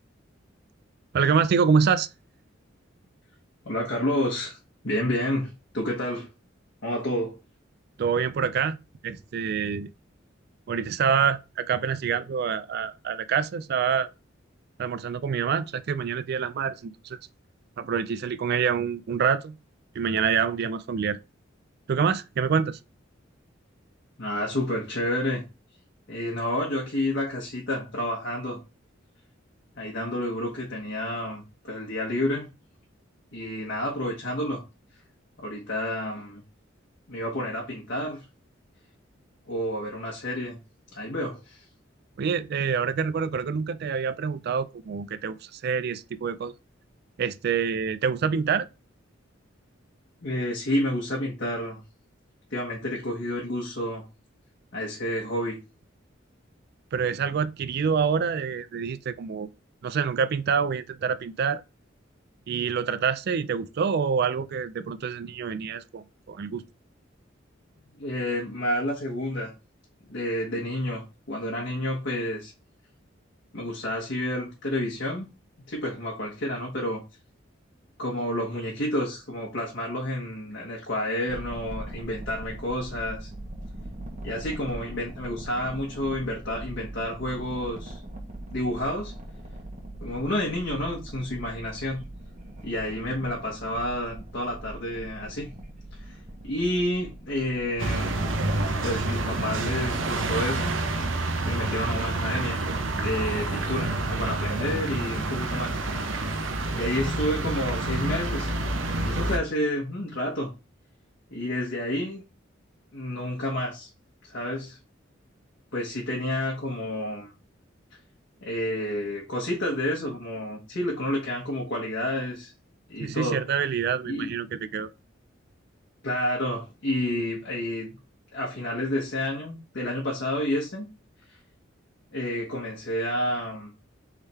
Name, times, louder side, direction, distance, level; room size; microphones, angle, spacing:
voice 1, 1.1-2.1 8.0-8.8 9.0-9.9 10.7-14.1 14.8-17.2 17.8-19.6 19.9-21.2 21.9-22.8 42.2-46.5 47.2-48.7 56.9-59.5 59.8-61.6 62.5-66.6 123.0-124.9, right 6 dB, 55° right, 0.4 m, -26 dB
voice 2, 3.6-4.6 4.8-6.3 6.8-7.4 24.2-25.4 26.1-28.6 29.8-32.5 33.3-34.6 35.4-36.4 37.1-38.2 39.5-40.6 40.9-41.6 50.2-51.8 52.5-54.0 54.7-55.6 68.0-69.5 70.1-72.5 73.5-75.3 75.7-77.0 78.0-83.3 84.2-88.0 88.5-89.1 90.0-92.0 92.6-95.5 95.9-96.2 96.4-98.3 98.8-100.7 101.4-102.6 103.0-105.8 106.2-106.3 106.8-108.5 109.0-110.5 111.3-112.2 112.9-113.9 114.2-114.8 115.7-117.3 118.4-122.5 122.9-123.4 124.1-124.3 126.0-127.9 128.3-130.9 131.3-131.4 132.1-133.7, left 1 dB, 65° left, 1.3 m, -30 dB
sound 1, 81.3-99.2, right 1 dB, 40° right, 0.9 m, -41 dB
sound 2, 97.8-109.4, right 2 dB, 80° right, 0.8 m, -28 dB
3.6 x 3.3 x 4.2 m
head